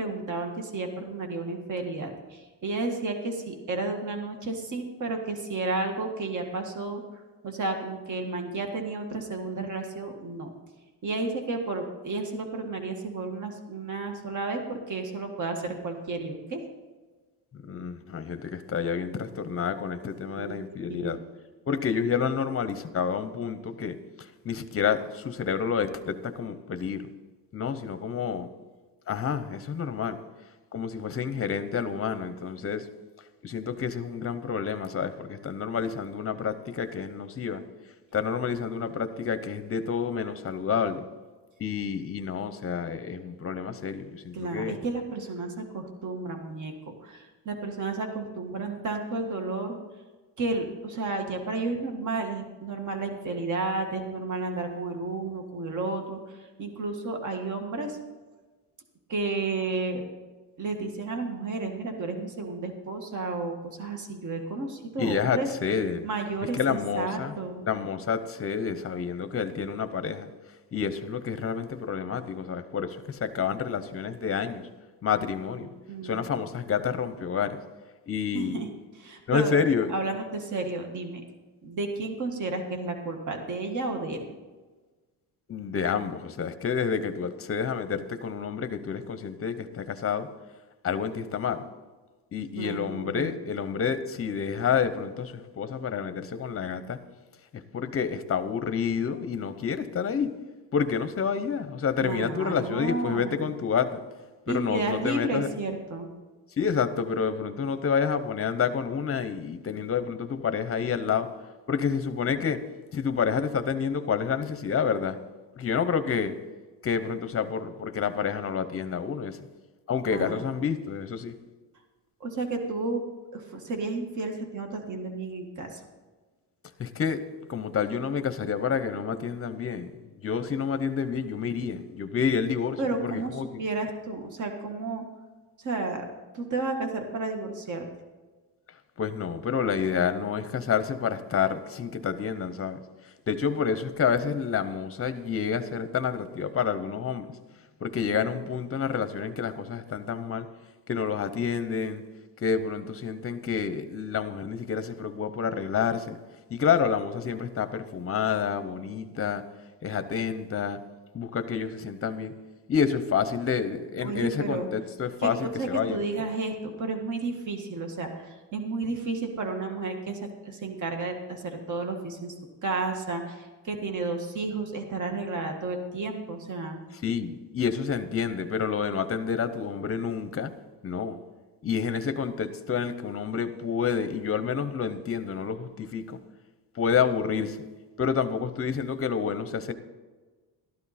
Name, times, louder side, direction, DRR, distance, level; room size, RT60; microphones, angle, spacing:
voice 1, 0.0-10.5 11.0-16.6 20.2-20.6 20.9-21.2 44.3-49.8 50.4-58.0 59.1-60.0 60.6-65.5 66.0-67.7 75.6-76.4 78.3-78.7 78.9-79.6 79.9-81.2 81.6-84.3 92.6-93.3 102.0-103.4 104.5-106.1 120.1-120.4 122.2-123.0 123.3-125.8 132.8-135.0 135.6-136.1 136.3-137.8 164.0-164.7 165.2-172.4 172.6-176.8, right 3 dB, 40° right, 4 dB, 1.7 m, -32 dB
voice 2, 17.5-21.2 21.7-27.1 27.5-28.5 29.1-30.2 30.7-32.9 33.4-37.6 38.1-41.0 41.6-44.8 65.0-66.1 66.5-67.3 67.6-70.3 70.7-74.7 75.0-75.7 76.0-77.6 78.1-78.6 79.3-79.9 85.5-90.3 90.8-91.6 92.3-97.0 97.5-100.3 100.7-104.0 104.5-105.5 106.6-111.3 111.7-112.6 112.9-115.2 115.6-116.4 116.8-119.4 119.9-121.3 126.8-127.2 127.5-129.9 130.2-133.5 139.0-142.8 143.3-147.3 147.8-150.5 150.9-152.0 152.4-156.2 156.5-159.4 159.8-160.8 161.1-162.3 162.7-166.0 177.0-180.5 180.8-181.2 181.6-186.2 186.7-187.6 188.0-189.7, left 7 dB, 30° left, 11 dB, 0.8 m, -29 dB
12.5 x 12.5 x 4.2 m, 1.3 s
cardioid pair, 145°, 44 cm